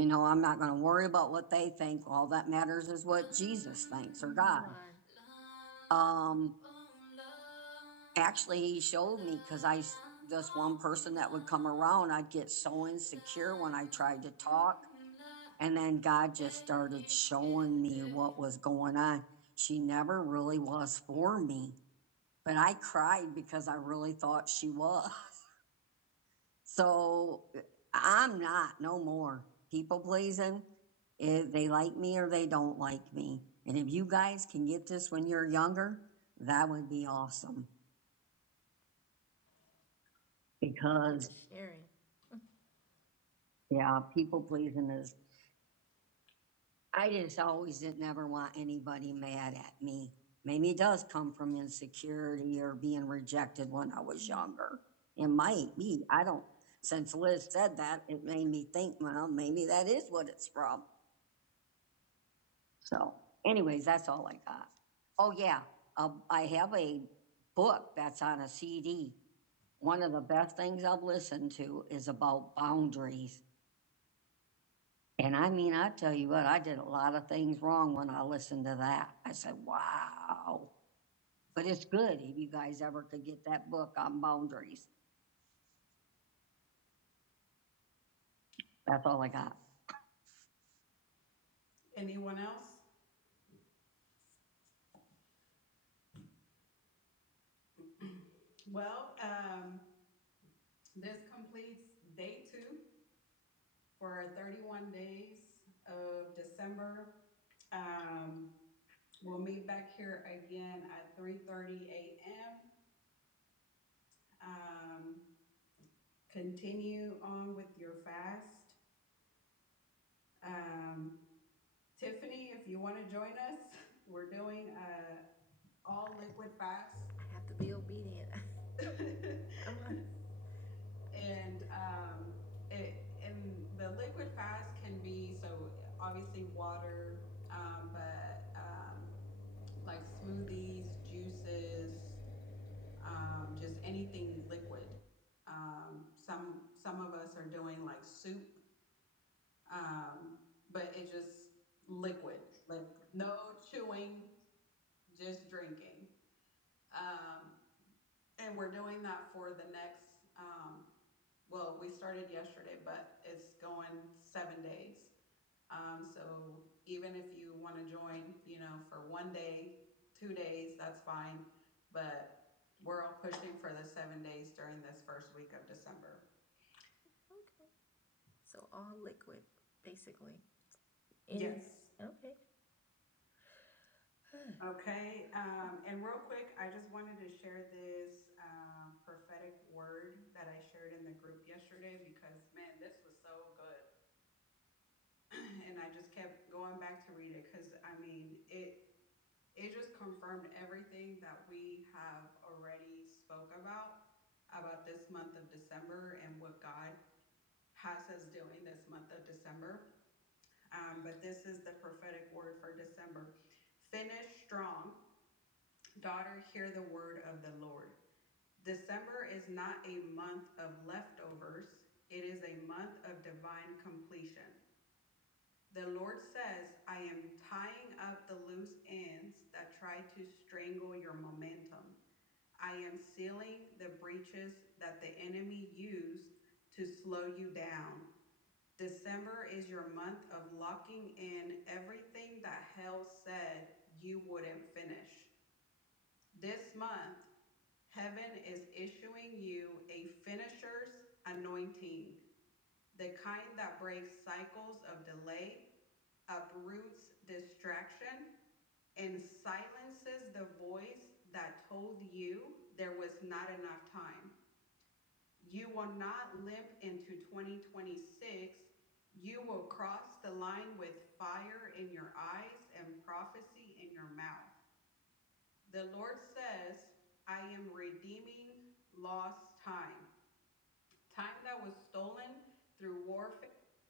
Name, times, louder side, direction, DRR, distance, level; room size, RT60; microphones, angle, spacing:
voice 1, 0.0-4.7 5.9-6.5 8.2-9.9 10.2-14.7 15.6-19.2 19.6-21.7 22.5-25.3 26.7-27.6 27.9-29.4 29.7-30.6 31.2-36.0 36.4-37.7 40.6-41.3 43.7-45.1 46.9-50.1 50.4-54.8 55.2-56.4 56.8-60.8 62.9-63.1 63.4-64.6 65.2-65.6 66.0-67.1 67.6-69.1 69.8-73.4 75.2-80.7 81.6-84.8 88.9-89.5 89.9-90.0, right 8 dB, 85° right, 15 dB, 0.3 m, -34 dB
Female singing, 3.1-12.0 12.6-15.6 16.1-18.4, left 2 dB, 65° left, 1.0 m, -53 dB
voice 2, 4.2-5.0 6.3-6.4 40.9-41.9 42.3-42.4 44.2-44.5 54.2-54.5 127.2-128.6 129.7-129.9 130.5-130.7 131.1-131.2 177.3-177.7 178.5-179.4 179.8-180.4 181.3-181.6 182.0-182.4 183.4-184.6 185.6-185.7, left 1 dB, 10° left, 12 dB, 0.4 m, -52 dB
voice 3, 91.9-92.8 96.1-96.2 97.8-99.8 100.9-102.8 104.0-105.5 105.8-107.1 107.7-108.5 109.1-112.6 114.4-115.2 116.3-118.5 120.4-121.2 122.0-125.2 125.8-127.0 128.8-130.0 131.1-132.3 132.7-137.2 137.5-139.1 139.8-142.1 143.0-144.9 145.4-148.5 149.7-150.4 150.6-151.5 151.8-152.4 152.7-152.8 153.1-154.3 155.1-156.1 156.9-157.5 158.4-160.8 161.5-165.0 165.7-166.6 166.9-169.7 170.1-171.4 171.9-172.3 172.8-176.2 176.6-176.8 181.3-181.5 184.6-193.8 195.3-198.7 199.5-204.0 204.5-207.0 207.7-209.8 210.7-213.7 213.9-214.9 215.8-217.9 218.6-221.8 222.1-224.5 225.7-231.9 232.6-236.3 236.7-238.1 238.8-245.3 246.3-247.2 247.9-252.1 252.9-255.6 256.3-258.3 259.0-264.3 265.4-268.6 269.1-274.4 275.7-276.9 277.3-278.6 278.9-280.1 281.1-282.4 282.8-283.5, left 2 dB, 80° left, 2 dB, 2.2 m, -47 dB
Engine, 126.9-145.0, left 1 dB, 45° left, 0.7 m, -48 dB
23.0 x 9.8 x 3.6 m, 0.92 s
head